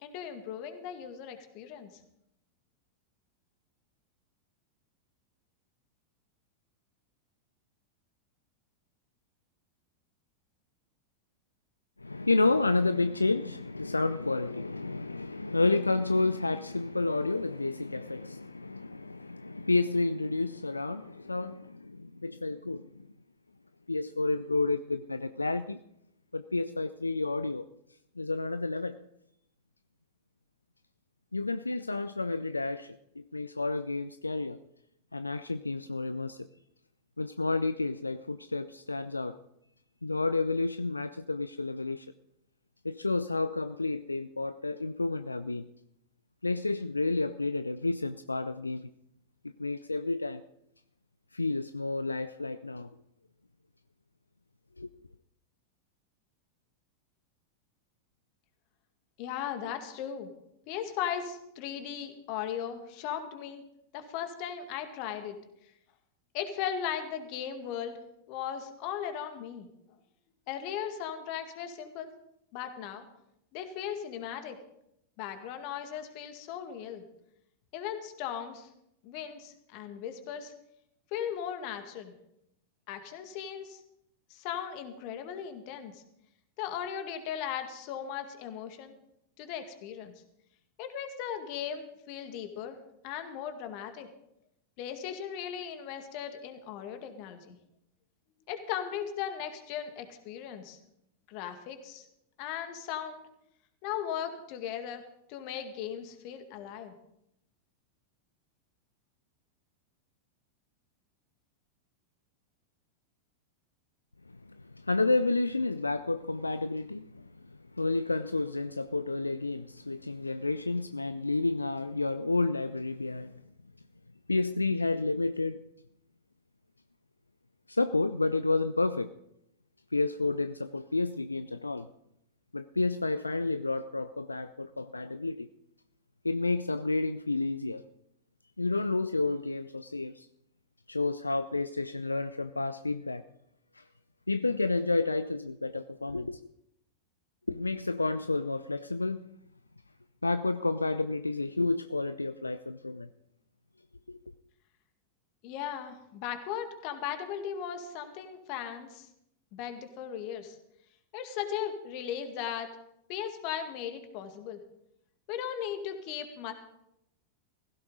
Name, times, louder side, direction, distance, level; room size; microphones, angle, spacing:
voice 1, 0.0-1.9 59.2-60.3 60.7-63.6 63.9-65.4 66.3-68.0 68.3-69.7 70.5-72.1 72.5-73.0 73.5-74.6 75.2-77.0 77.7-78.7 79.0-80.5 81.1-82.1 82.9-83.8 84.3-86.0 86.6-88.9 89.4-90.1 90.8-92.8 93.0-94.1 94.8-97.6 98.5-100.8 101.3-102.1 102.4-103.3 103.8-105.0 105.3-106.9 155.4-159.1 159.5-160.6 161.1-162.7 163.1-164.6 165.3-166.5, left 9 dB, 45° left, 2.0 m, -37 dB
voice 2, 12.0-23.1 23.9-25.8 26.3-27.7 28.2-29.0 31.3-34.6 35.1-36.5 37.2-39.4 40.0-42.1 42.8-45.7 46.4-48.9 49.6-50.4 51.3-52.9 54.8-54.9 114.5-117.3 117.7-123.3 124.3-125.6 127.7-129.1 129.9-131.9 132.5-135.5 136.2-137.8 138.6-140.3 140.9-143.2 143.7-143.8 144.3-146.5 147.5-149.2 150.2-153.1 154.1-154.2, left 3 dB, 80° left, 0.4 m, -30 dB
16.0 x 16.0 x 3.9 m
figure-of-eight pair, 90°, 0 cm